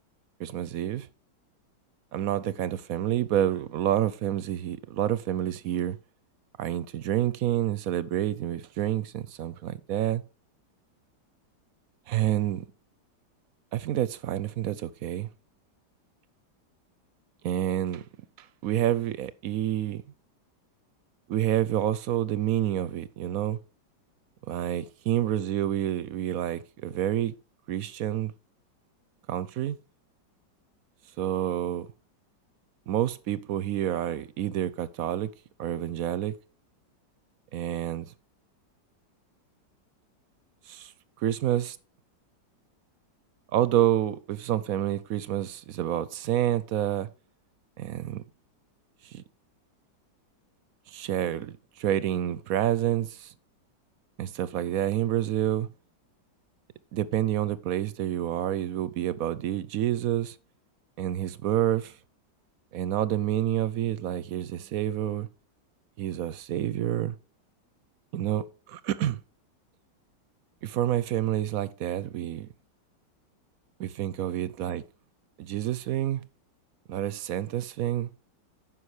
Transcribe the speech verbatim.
Christmas Eve. I'm not the kind of family, but a lot of families, he, a lot of families here are into drinking and celebrating with drinks and something like that. And I think that's fine. I think that's okay. And we have e we have also the meaning of it, you know. Like here in Brazil, we we like a very Christian country, so most people here are either Catholic or evangelic, and s- Christmas, although with some family, Christmas is about Santa and sh- share trading presents and stuff like that. In Brazil, depending on the place that you are, it will be about the Jesus and his birth and all the meaning of it. Like he's the savior, he's a savior, you know. Before my family is like that, we we think of it like a Jesus thing, not a Santa's thing.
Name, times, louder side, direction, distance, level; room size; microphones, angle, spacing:
voice 1, 0.4-1.1 2.1-6.0 6.6-10.2 12.1-12.6 13.7-15.3 17.4-18.0 18.4-20.0 21.3-23.6 24.5-27.3 27.7-28.3 29.3-29.8 31.2-31.9 32.9-35.3 35.6-36.3 37.5-38.1 40.7-40.9 41.2-41.8 43.5-47.1 47.8-48.2 49.1-49.2 50.9-53.3 54.2-55.7 56.9-60.4 61.0-61.9 62.7-65.3 66.0-67.1 68.1-69.2 70.6-72.5 73.8-74.8 75.4-76.2 76.9-78.1, right 11 dB, 70° right, 0.9 m, -28 dB
9.8 x 5.9 x 4.8 m
omnidirectional pair, 2.0 m